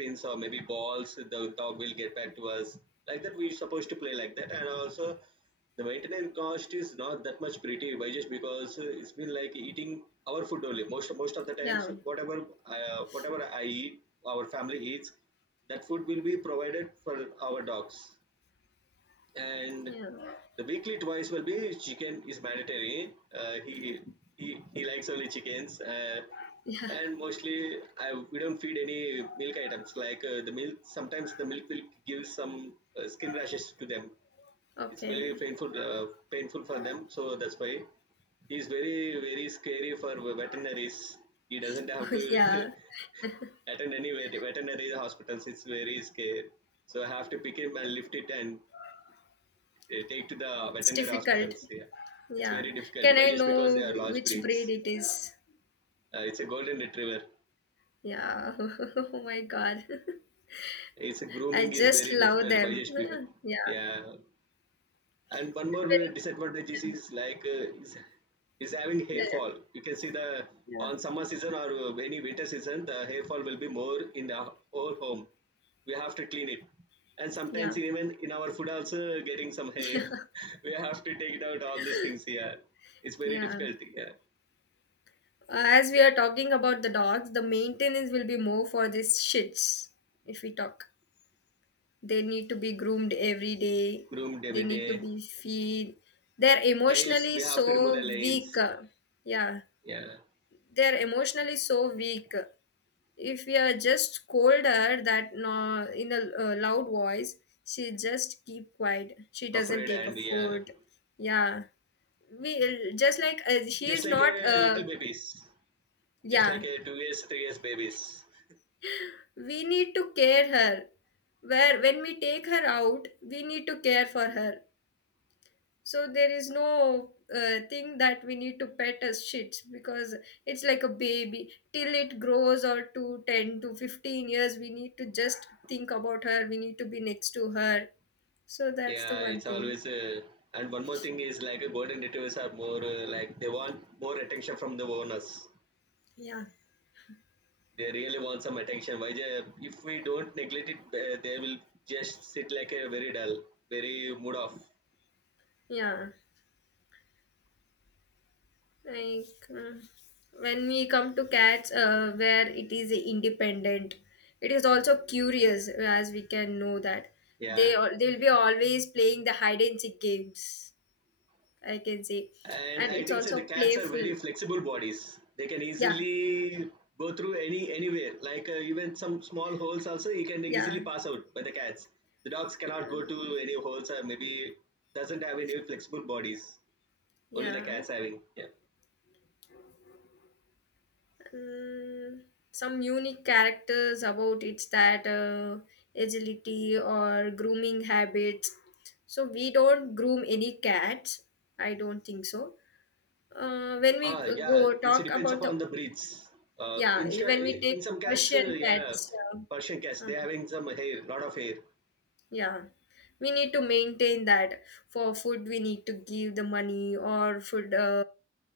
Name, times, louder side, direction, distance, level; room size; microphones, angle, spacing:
voice 1, 0.0-2.8 3.1-5.2 5.8-14.0 14.2-15.1 15.7-18.1 19.3-20.0 20.6-24.1 24.4-26.3 26.9-34.1 34.9-37.9 38.5-41.2 41.5-42.6 43.1-43.3 43.7-46.4 46.9-48.6 49.9-51.9 52.5-54.6 56.1-57.3 61.0-63.2 63.7-64.2 65.3-68.2 68.6-75.3 75.9-76.6 77.2-80.1 80.3-82.6 83.0-84.2 94.1-95.1 96.9-98.6 99.8-100.2 109.5-110.6 113.9-115.5 116.3-118.4 138.9-145.5 147.8-153.4 153.7-154.6 167.4-167.7 172.4-181.9 182.2-184.5 184.9-186.6 187.3-188.5 204.0-209.0 209.5-211.6, right 2 dB, 30° right, 1.2 m, -36 dB
voice 2, 11.6-12.0 19.9-20.4 26.4-27.0 29.6-29.8 31.2-31.4 33.3-33.4 34.8-35.3 36.7-36.9 40.5-40.6 41.6-43.5 48.8-49.0 50.9-51.5 51.9-52.7 53.0-55.3 58.0-60.2 60.5-60.9 61.3-63.7 65.9-66.1 66.8-66.9 69.1-69.4 70.7-70.9 77.5-77.8 79.8-80.2 81.8-82.1 83.3-83.7 85.5-89.9 90.3-90.7 92.0-94.1 94.5-95.9 96.4-98.9 99.3-99.6 100.8-102.5 103.2-107.3 107.7-110.6 111.2-111.7 112.3-114.8 116.2-116.6 118.8-120.9 121.4-124.6 125.9-137.9 138.5-139.8 146.2-146.5 155.7-156.1 158.8-159.8 160.3-164.0 164.4-167.1 167.6-170.7 171.6-172.3 172.8-174.2 175.8-176.0 180.5-180.9 182.8-183.1 187.3-187.8 189.5-189.6 191.3-192.2 192.5-195.6 195.9-198.5 199.1-201.2 201.6-202.5 203.3-205.5 206.8-207.8 208.1-209.5 210.0-210.1 212.3-212.7 213.2-218.0, left 5 dB, 65° left, 0.6 m, -28 dB
8.0 x 7.2 x 3.3 m
head